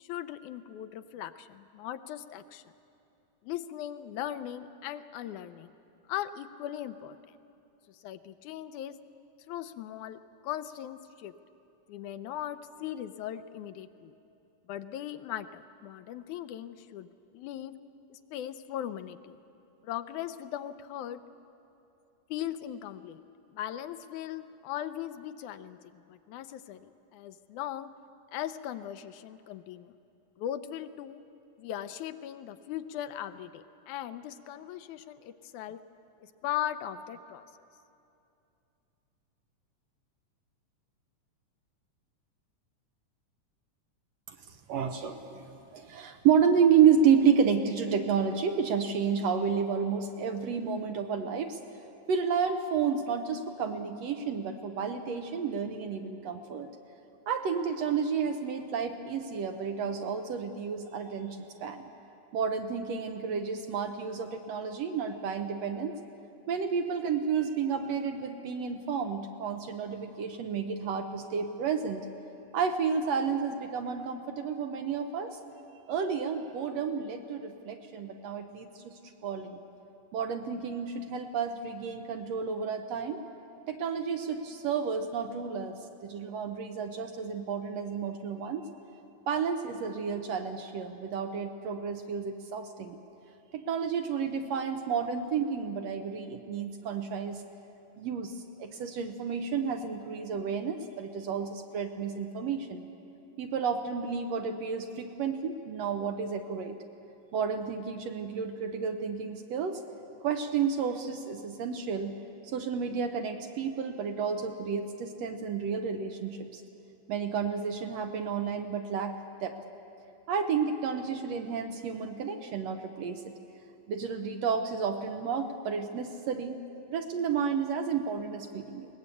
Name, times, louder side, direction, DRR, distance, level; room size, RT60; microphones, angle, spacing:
voice 1, 0.0-2.6 3.4-5.7 6.1-7.2 7.9-8.9 9.5-10.2 10.4-11.3 11.9-14.2 14.7-17.7 18.1-19.4 19.8-21.2 22.3-23.2 23.5-27.9 28.3-30.0 30.4-31.2 31.6-35.8 36.4-37.5, left 11 dB, 80° left, 11 dB, 2.0 m, -39 dB
voice 2, 44.4-45.5 45.7-51.6 52.1-56.7 57.3-61.9 62.3-66.0 66.5-72.1 72.5-75.4 75.9-79.6 80.1-83.2 83.7-88.7 89.3-93.0 93.5-97.4 98.0-102.9 103.4-106.8 107.3-109.8 110.2-112.1 112.4-116.6 117.1-119.6 120.3-123.3 123.9-126.6 126.9-128.9, right 6 dB, 70° right, 6 dB, 1.7 m, -31 dB
21.0 x 19.0 x 8.4 m, 2.8 s
omnidirectional pair, 3.6 m